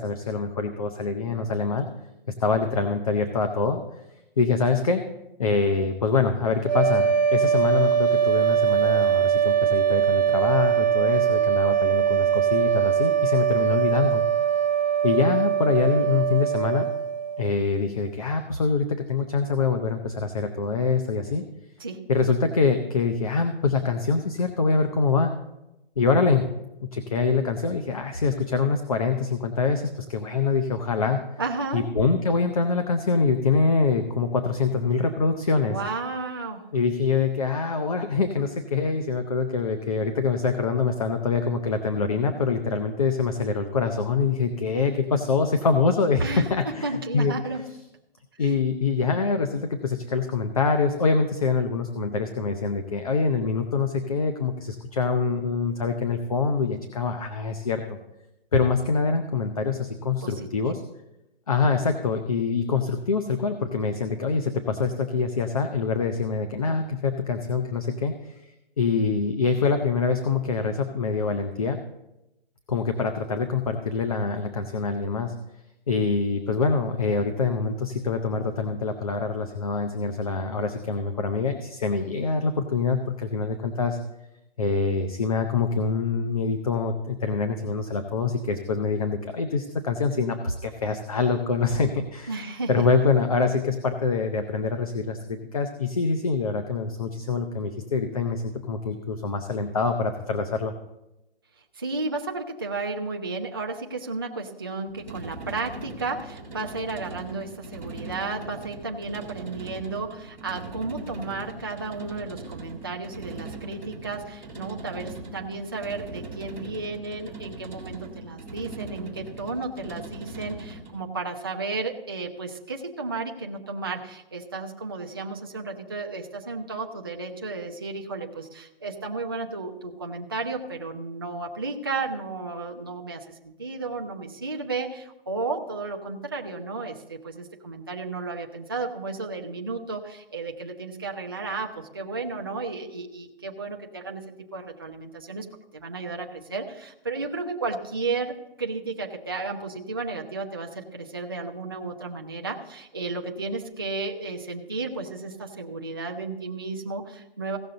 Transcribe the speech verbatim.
a ver si a lo mejor y todo sale bien o sale mal. Estaba literalmente abierto a todo. Y dije, ¿sabes qué? Eh, pues bueno, a ver qué pasa. Esa semana me acuerdo que tuve una semana, ahora sí que un pesadito de con el trabajo y todo eso, de que andaba batallando con unas cositas así, y se me terminó olvidando. Y ya por allá un fin de semana eh, dije de que, ah, pues hoy ahorita que tengo chance voy a volver a empezar a hacer todo esto y así. Sí. Y resulta que, que dije, ah, pues la canción sí es cierto, voy a ver cómo va. Y órale, chequeé ahí la canción y dije, ah, si la escucharon unas cuarenta, cincuenta veces, pues qué bueno, dije, ojalá. Ajá. Y pum, que voy entrando a la canción y tiene como cuatrocientas mil reproducciones. Wow. Y dije yo de que, ah, órale, que no sé qué. Y sí me acuerdo que, que ahorita que me estoy acordando me estaba dando todavía como que la temblorina, pero literalmente se me aceleró el corazón y dije, ¿qué? ¿Qué pasó? Soy famoso. Claro. Y, y ya resulta que empecé a checar los comentarios. Obviamente se dieron algunos comentarios que me decían de que, oye, en el minuto no sé qué, como que se escucha un, un sabe qué en el fondo, y ya checaba, ah, es cierto. Pero más que nada eran comentarios así constructivos. Positivo. Ajá, exacto, y, y constructivos tal cual, porque me decían de que, oye, se te pasó esto aquí y así, así, en lugar de decirme de que, nada, qué fea tu canción, que no sé qué. Y, y ahí fue la primera vez como que agarré esa medio valentía, como que para tratar de compartirle la, la canción a alguien más. Y pues bueno, eh, ahorita de momento sí te voy a tomar totalmente la palabra relacionada a enseñársela ahora sí que a mi mejor amiga. Y si se me llega a dar la oportunidad, porque al final de cuentas eh, sí me da como que un miedito terminar enseñándosela a todos y que después me digan de que, oye, tú hiciste esta canción, sí, no, pues qué fea está, loco, no sé. Pero bueno, bueno, ahora sí que es parte de, de aprender a recibir las críticas. Y sí, sí, sí, la verdad que me gustó muchísimo lo que me dijiste ahorita y me siento como que incluso más alentado para tratar de hacerlo. Sí, vas a ver que te va a ir muy bien. Ahora sí que es una cuestión que con la práctica vas a ir agarrando esta seguridad, vas a ir también aprendiendo a cómo tomar cada uno de los comentarios y de las críticas, ¿no? También saber de quién vienen, en qué momento te las dicen, en qué tono te las dicen, como para saber, eh, pues, qué sí tomar y qué no tomar. Estás, como decíamos hace un ratito, estás en todo tu derecho de decir, híjole, pues, está muy bueno tu, tu comentario, pero no aplica. No, no me hace sentido, no me sirve, o todo lo contrario, ¿no? Este, pues este comentario no lo había pensado, como eso del minuto, eh, de que le tienes que arreglar, ah, pues qué bueno, ¿no? Y, y, y qué bueno que te hagan ese tipo de retroalimentaciones porque te van a ayudar a crecer, pero yo creo que cualquier crítica que te hagan, positiva o negativa, te va a hacer crecer de alguna u otra manera. Eh, lo que tienes que eh, sentir, pues es esta seguridad en ti mismo, nueva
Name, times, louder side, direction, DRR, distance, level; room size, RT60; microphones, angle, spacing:
voice 1, 0.0-1.9 2.4-3.8 4.4-5.0 5.4-14.2 15.0-16.9 17.4-21.4 22.1-25.3 26.0-26.5 26.8-31.2 31.7-35.8 36.7-47.3 48.4-58.0 58.5-60.8 61.5-71.8 72.7-75.3 75.9-84.0 84.6-92.4 92.7-100.7, left 4 dB, 40° left, 6 dB, 0.6 m, -25 dB
sound 1, 6.6-17.6, right 8 dB, 45° right, 1.3 m, -22 dB
voice 2, 31.4-31.9 35.6-36.7 46.2-47.7 48.4-48.6 60.2-60.7 92.3-92.9 101.7-145.5 145.7-157.6, right 3 dB, 25° right, 1 dB, 0.4 m, -33 dB
Metal Ripple - machine like, 104.9-121.0, right 2 dB, 5° left, 1.7 m, -40 dB
16.0 x 6.5 x 3.8 m, 0.94 s
hypercardioid pair, 175°, 30 cm